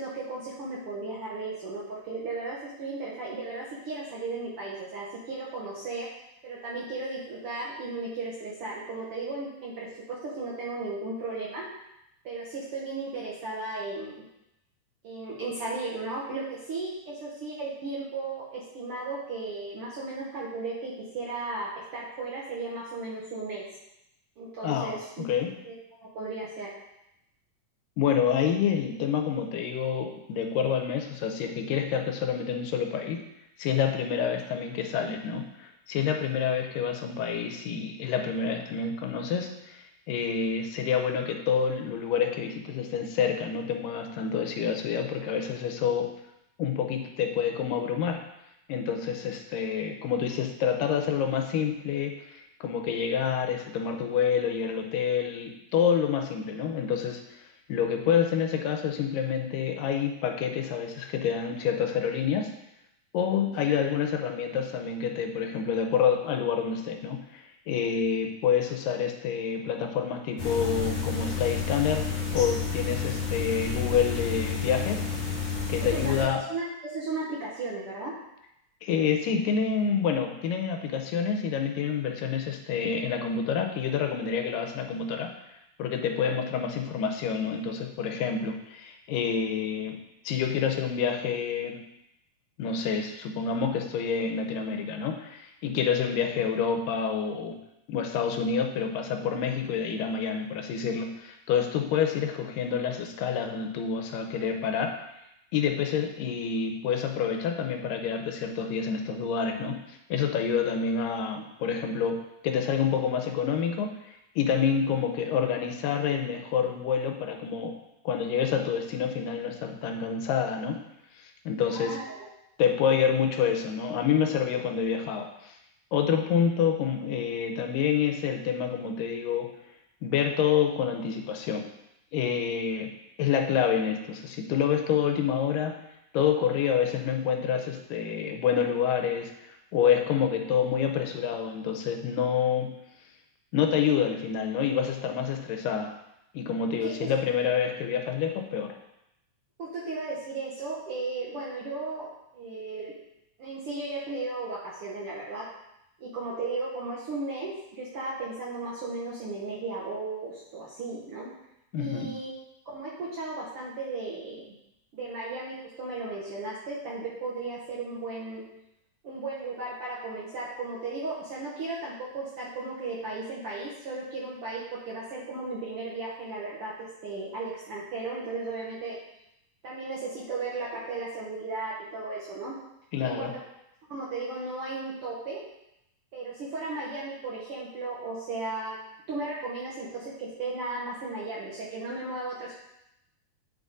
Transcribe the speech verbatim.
¿Qué consejo me podrías dar de eso, no? Porque de verdad sí estoy interesada y de verdad sí quiero salir de mi país, o sea, sí quiero conocer, pero también quiero disfrutar y no me quiero estresar. Como te digo, en, en presupuesto sí no tengo ningún problema, pero sí estoy bien interesada en, en, en salir, ¿no? Lo que sí, eso sí, el tiempo estimado que más o menos calculé que quisiera estar fuera sería más o menos un mes. Ah, Entonces, ok. no sé cómo podría ser. Bueno, ahí el tema, como te digo, de acuerdo al mes, o sea, si es que quieres quedarte solamente en un solo país, si es la primera vez también que sales, ¿no? Si es la primera vez que vas a un país y es la primera vez también que conoces, eh, sería bueno que todos los lugares que visites estén cerca, no te muevas tanto de ciudad a ciudad, porque a veces eso un poquito te puede como abrumar. Entonces, este, como tú dices, tratar de hacerlo más simple, como que llegar, este, tomar tu vuelo, llegar al hotel, todo lo más simple, ¿no? Entonces, lo que puedes hacer en ese caso es simplemente, hay paquetes a veces que te dan ciertas aerolíneas o hay algunas herramientas también que te, por ejemplo, de acuerdo al lugar donde estés, ¿no? Eh, puedes usar este, plataformas tipo como Skyscanner o tienes este, Google eh, Viajes que te Escúchame, eso es ayuda. una, eso es una aplicación, ¿verdad? Eh, sí, tienen, bueno, tienen aplicaciones y también tienen versiones este, en la computadora, que yo te recomendaría que lo hagas en la computadora, porque te puede mostrar más información, ¿no? Entonces, por ejemplo, eh, si yo quiero hacer un viaje, no sé, supongamos que estoy en Latinoamérica, ¿no? Y quiero hacer un viaje a Europa o, o a Estados Unidos, pero pasar por México y de ahí ir a Miami, por así decirlo. Entonces tú puedes ir escogiendo las escalas donde tú vas a querer parar y, después, y puedes aprovechar también para quedarte ciertos días en estos lugares, ¿no? Eso te ayuda también a, por ejemplo, que te salga un poco más económico y también como que organizar el mejor vuelo para como cuando llegues a tu destino final no estar tan cansada, ¿no? Entonces, Claro. te puede ayudar mucho eso, ¿no? A mí me ha servido cuando he viajado. Otro punto com- eh, también es el tema, como te digo, ver todo con anticipación. Eh, es la clave en esto. O sea, si tú lo ves todo a última hora, todo corrido, a veces no encuentras este, buenos lugares o es como que todo muy apresurado. Entonces no, no te ayuda al final, ¿no? Y vas a estar más estresada. Y como te digo, Sí, si es la justo. primera vez que viajas lejos, peor. Justo te iba a decir eso. Eh, bueno, yo eh, en sí yo ya he tenido vacaciones, la verdad. Y como te digo, como es un mes, yo estaba pensando más o menos en el mes de agosto, así, ¿no? Ujú. Y como he escuchado bastante de, de Miami, justo me lo mencionaste, tal vez podría ser un buen, un buen lugar para comenzar. Como te digo, o sea, no quiero tampoco estar como que de país en país, solo quiero un país porque va a ser como mi primer viaje, la verdad, este, al extranjero. Entonces, obviamente también necesito ver la parte de la seguridad y todo eso, ¿no? En Claro. cuanto a, como te digo, no hay un tope, pero si fuera Miami, por ejemplo, o sea, tú me recomiendas entonces que esté nada más en Miami, o sea, que no me mueva a otras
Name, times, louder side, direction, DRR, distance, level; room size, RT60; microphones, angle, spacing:
voice 1, 0.0-6.1 6.4-11.6 12.2-14.3 15.0-23.6 24.4-25.2 25.6-25.7 26.0-26.7 63.5-63.8 75.7-78.1 121.6-122.2 146.8-147.1 149.6-152.1 152.3-152.9 153.4-155.4 156.0-161.3 161.7-162.3 162.6-164.5 164.9-168.4 169.0-176.7 177.0-179.0 179.6-182.5 183.0-183.3 183.9-185.4 186.1-188.8 189.1-192.5, right 3 dB, 65° right, -6 dB, 1.4 m, -35 dB
voice 2, 24.6-25.5 28.0-33.2 33.6-46.1 46.6-48.2 48.7-57.4 57.7-62.5 63.1-72.0 72.3-75.1 75.7-76.4 78.8-85.3 85.8-91.8 92.6-97.6 97.9-104.9 105.5-113.9 114.4-117.8 118.1-120.8 121.2-122.0 122.6-125.6 125.9-129.5 130.0-131.7 132.1-132.9 133.2-135.7 136.1-139.3 139.7-142.7 143.5-145.9 146.3-148.7 161.7-162.1 182.9-183.3, left 7 dB, 90° left, 4 dB, 2.4 m, -28 dB
sound 1, 70.4-76.2, left 5 dB, 55° left, 0.8 m, -30 dB
8.8 x 3.6 x 3.9 m, 0.83 s
omnidirectional pair, 3.8 m